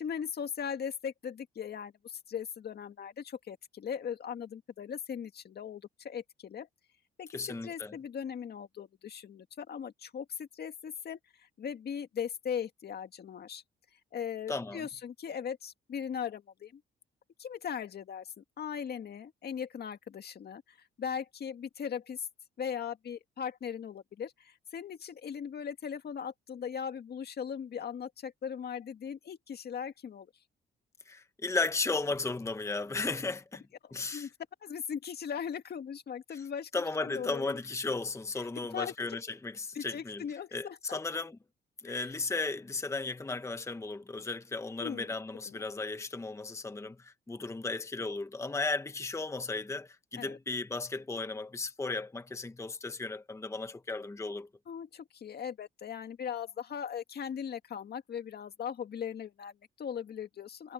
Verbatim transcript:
Şimdi hani sosyal destek dedik ya, yani bu stresli dönemlerde çok etkili ve anladığım kadarıyla senin için de oldukça etkili. Peki Kesinlikle. stresli bir dönemin olduğunu düşün lütfen ama çok streslisin ve bir desteğe ihtiyacın var. Eee, Tamam. diyorsun ki evet, birini aramalıyım. Kimi tercih edersin? Aileni, en yakın arkadaşını, belki bir terapist veya bir partnerin olabilir. Senin için elini böyle telefona attığında, "Ya, bir buluşalım, bir anlatacaklarım var." dediğin ilk kişiler kim olur? İlla kişi olmak zorunda mı ya? Ya, istemez misin kişilerle konuşmak? Tabii başka Tamam kişi de hadi, tamam hadi olabilir. kişi olsun. Sorunu İkna başka yöne edecek çekmek is çekmeyeyim. diyeceksin yoksa. Eee, sanırım, eee, lise liseden yakın arkadaşlarım olurdu. Özellikle onların Hımm, beni anlaması, evet. biraz daha yaşıtım olması sanırım bu durumda etkili olurdu. Ama eğer bir kişi olmasaydı Evet. gidip bir basketbol oynamak, bir spor yapmak kesinlikle o stresi yönetmemde bana çok yardımcı olurdu. A, çok iyi, elbette. Yani biraz daha, eee, kendinle kalmak ve biraz daha hobilerine yönelmek de olabilir diyorsun.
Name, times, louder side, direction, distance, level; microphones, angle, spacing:
voice 1, 0.0-6.7 7.2-13.6 14.1-16.8 17.4-22.3 22.6-30.3 33.8-34.3 34.6-37.6 38.4-39.2 39.8-41.0 41.9-42.1 44.8-45.1 45.5-45.6 50.2-50.4 54.7-60.7, left 7 dB, 55° left, 2.0 m, -39 dB
voice 2, 7.3-7.9 14.5-14.8 31.1-33.6 33.9-34.3 36.3-36.4 36.7-40.2 40.5-41.4 41.8-54.5, left 3 dB, 15° left, 1.0 m, -35 dB
cardioid pair, 90°, 20 cm